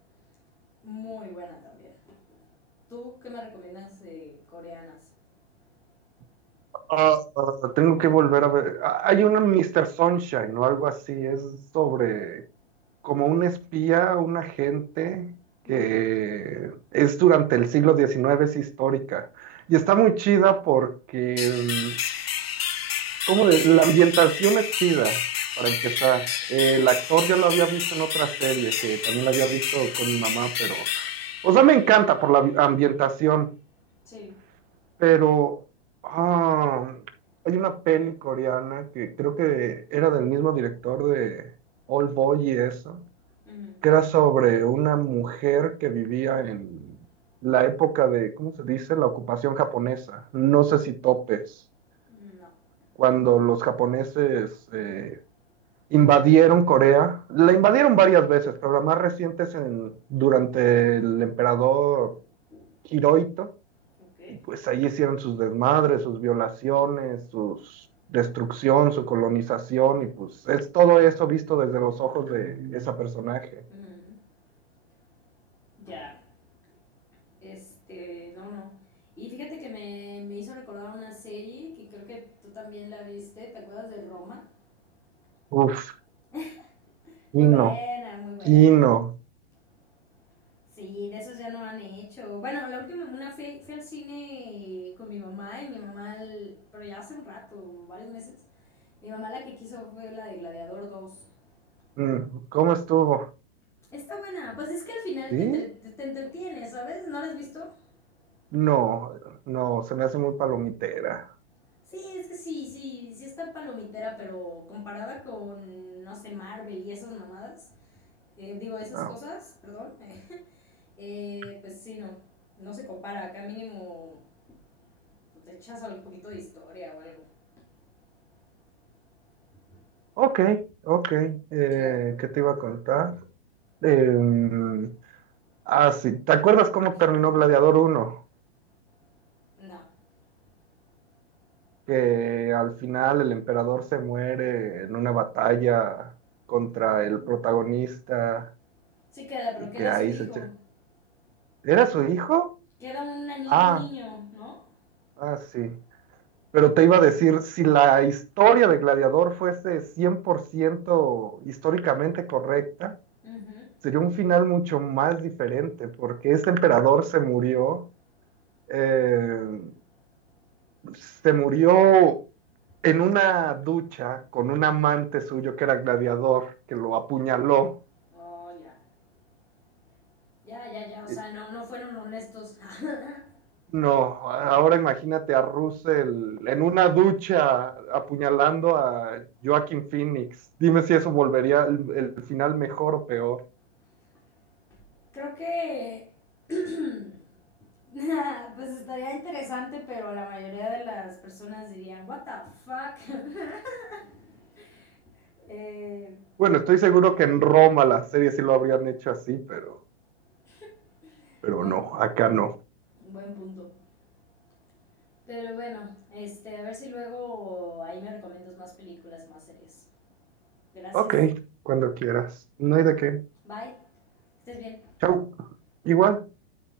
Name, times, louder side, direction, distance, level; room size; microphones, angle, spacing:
voice 1, 0.8-1.9 2.9-5.0 8.0-8.2 15.7-16.1 19.9-20.1 34.1-34.4 40.7-40.8 43.5-43.7 52.1-52.5 62.5-62.6 64.2-64.4 73.7-74.2 75.8-76.2 77.4-78.8 79.2-84.5 86.3-86.7 87.1-88.8 90.8-98.4 99.0-101.2 103.9-107.8 110.4-110.6 111.9-117.6 118.4-120.4 121.0-122.2 122.6-124.2 125.5-127.2 131.7-132.1 137.2-137.3 139.6-139.9 149.1-150.5 152.8-154.6 163.2-163.7 178.1-178.7 180.4-183.3 195.1-196.1 196.5-197.2 197.9-204.9 205.4-206.3 210.5-210.7 211.0-212.2 213.0-213.7 215.3-219.7 220.7-221.2 223.4-223.8 224.5-224.9, left 3 dB, 10° left, 3.5 m, -38 dB
voice 2, 6.9-12.4 13.0-15.3 15.7-22.0 23.3-25.2 25.6-31.1 31.4-33.6 35.0-35.6 36.0-37.0 37.4-41.5 41.9-43.0 43.8-47.0 47.4-51.4 53.0-55.2 55.9-62.1 62.9-63.5 64.3-67.8 68.1-73.6 85.5-85.9 87.3-87.7 88.4-89.1 102.0-103.3 105.3-105.6 108.5-111.2 118.9-119.1 130.2-133.2 133.8-134.9 135.7-138.2 141.9-146.1 146.5-148.5 149.8-150.1 151.6-152.5 153.5-153.8 155.2-155.8 156.5-162.9 163.8-167.8 168.7-169.7 170.8-172.2 172.8-177.8 183.7-190.3 190.6-193.4 206.4-209.7 211.4-212.5 220.9-222.3 222.6-223.3 225.0-225.3 225.8-226.2, right 11 dB, 25° right, 0.9 m, -22 dB
sound 1, 21.4-32.1, left 10 dB, 70° left, 0.8 m, -29 dB
9.4 x 8.4 x 2.7 m
figure-of-eight pair, 110°, 31 cm